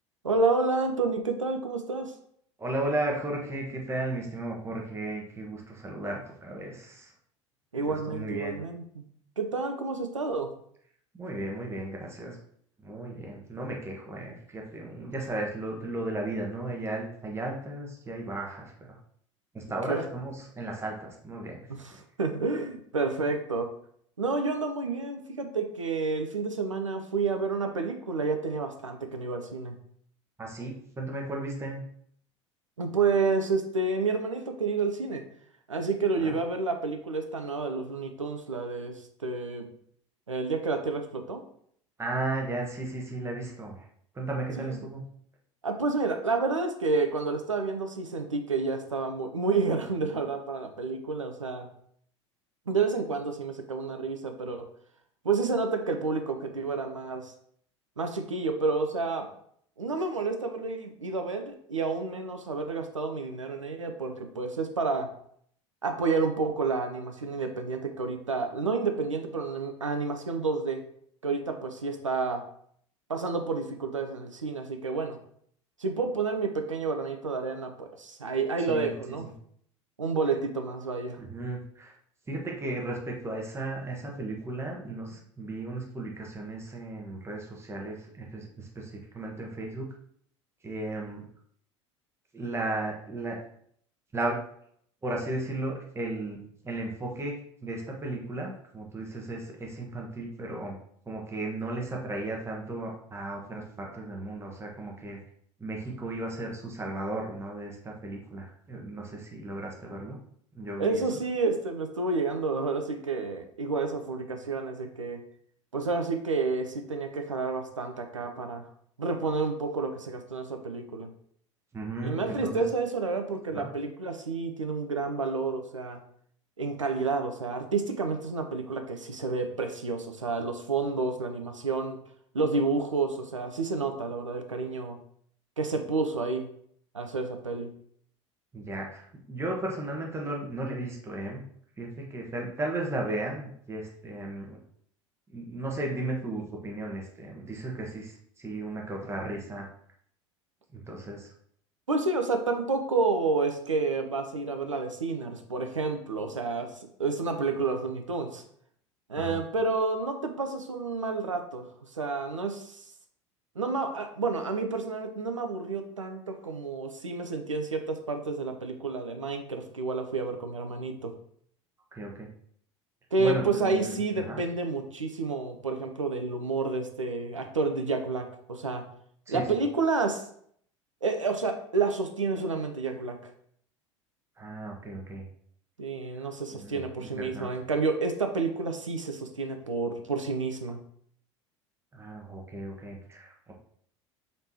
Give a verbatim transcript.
Hola, hola Anthony, ¿qué tal? ¿Cómo estás? Hola, hola Jorge, ¿qué tal, mi estimado Jorge? Qué gusto saludarte otra vez. Yo estoy muy Igualmente, bien. igualmente. ¿Qué tal? ¿Cómo has estado? Muy bien, muy bien, gracias. Muy bien, no me quejo, eh. Fíjate, mm, ya sabes, lo, lo de la vida, ¿no? Hay, al- hay altas y hay bajas, pero hasta ahora Claro. estamos en las altas, muy bien. Perfecto. No, yo ando muy bien. Fíjate que el fin de semana fui a ver una película, ya tenía bastante que no iba al cine. Ah, sí, cuéntame cuál viste. Pues, este, mi hermanito quería ir al cine, así que lo llevé a Ah, ver la película esta nueva de los Looney Tunes, la de este, El día que la Tierra explotó. ah, ya, sí, sí, sí, la he visto. Cuéntame qué tal Sí. estuvo. Ah, pues mira, la verdad es que cuando la estaba viendo sí sentí que ya estaba muy, muy grande, la verdad, para la película. O sea, de vez en cuando sí me sacaba una risa, pero pues sí se nota que el público objetivo era más, más chiquillo. Pero, o sea, no me molesta haberla i- ido a ver y aún menos haber gastado mi dinero en ella, porque pues es para apoyar un poco la animación independiente que ahorita, no independiente, pero anim- animación dos D, que ahorita pues sí está pasando por dificultades en el cine. Así que bueno, si puedo poner mi pequeño granito de arena, pues ahí, ahí lo Sí, dejo, sí, sí. ¿no? Un boletito más, vaya. Ujú. Fíjate que respecto a esa, a esa película, nos vi unas publicaciones en redes sociales, espe- específicamente en Facebook, que em, la, la, la, por así decirlo, el, el enfoque de esta película, como tú dices, es, es infantil, pero como que no les atraía tanto a otras partes del mundo, o sea, como que México iba a ser su salvador, ¿no? De esta película. Eh, No sé si lograste verlo. Yo vi Eso eso. sí, este, me estuvo llegando, ahora sí que igual esas publicaciones de que, pues ahora sí que sí tenía que jalar bastante acá para reponer un poco lo que se gastó en esa película. Y Ujú. me da Entonces, tristeza eso, la verdad, porque la ajá. película sí tiene un gran valor, o sea, en calidad, o sea, artísticamente es una película que sí se ve precioso, o sea, los fondos, la animación, los dibujos, o sea, sí se nota, la verdad, el cariño que se puso ahí a hacer esa peli. Ya, yo personalmente no, no la he visto, ¿eh? Fíjate que tal, tal vez la vea, y este, em, no sé, dime tu, tu opinión, este, dices que sí, sí, una que otra risa, entonces, Pues sí, o sea, tampoco es que vas a ir a ver la de Sinners, por ejemplo, o sea, es, es una película de Looney Tunes. ajá, Eh, pero no te pases un mal rato, o sea, no es... No me, a- bueno, a mí personalmente no me aburrió tanto como sí me sentí en ciertas partes de la película de Minecraft, que igual la fui a ver con mi hermanito. ok, ok. Que Bueno, pues ahí sí ajá, depende muchísimo, por ejemplo, del humor de este actor de Jack Black. O sea, sí, la sí, película, es- eh, eh, o sea, la sostiene solamente Jack Black. ah, ok, ok, Y no se sostiene mm, por sí misma. interesante, En cambio, esta película sí se sostiene por, por sí misma. ah, ok, ok.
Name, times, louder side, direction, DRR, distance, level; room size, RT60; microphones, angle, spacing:
voice 1, 0.2-2.1 7.7-9.1 9.4-10.5 19.9-20.0 21.7-21.9 22.2-23.7 24.2-29.8 32.8-35.2 35.7-39.7 40.3-41.4 44.6-44.8 45.6-51.7 52.7-54.7 55.2-57.3 58.0-59.3 59.8-65.1 65.8-70.8 71.2-72.4 73.1-75.2 75.8-79.3 80.0-81.2 110.8-115.2 115.7-118.7 119.0-121.1 122.0-126.0 126.6-132.0 132.3-135.0 135.6-136.5 136.9-137.7 151.9-158.4 159.1-162.8 163.6-171.1 173.1-178.8 179.3-180.3 181.0-183.2 185.8-190.8, right 4 dB, 85° right, 6 dB, 0.5 m, -30 dB
voice 2, 2.6-7.1 7.9-8.6 11.1-12.4 12.8-19.0 19.5-21.6 30.4-31.8 36.2-36.3 42.0-43.9 44.1-45.0 78.7-78.9 81.2-81.9 82.3-89.9 90.6-91.3 92.3-93.4 94.1-94.4 95.0-100.8 101.1-105.2 105.6-110.2 110.5-111.0 121.7-122.6 123.5-123.7 138.5-141.4 141.8-144.6 145.3-149.7 150.7-151.3 159.1-159.4 171.9-172.3 173.2-173.9 174.3-174.4 179.3-179.5 184.4-185.3 186.1-187.5 191.9-193.5, right 2 dB, 15° right, 0 dB, 1.0 m, -35 dB
3.9 x 3.4 x 2.8 m, 0.65 s
figure-of-eight pair, 70°, 16 cm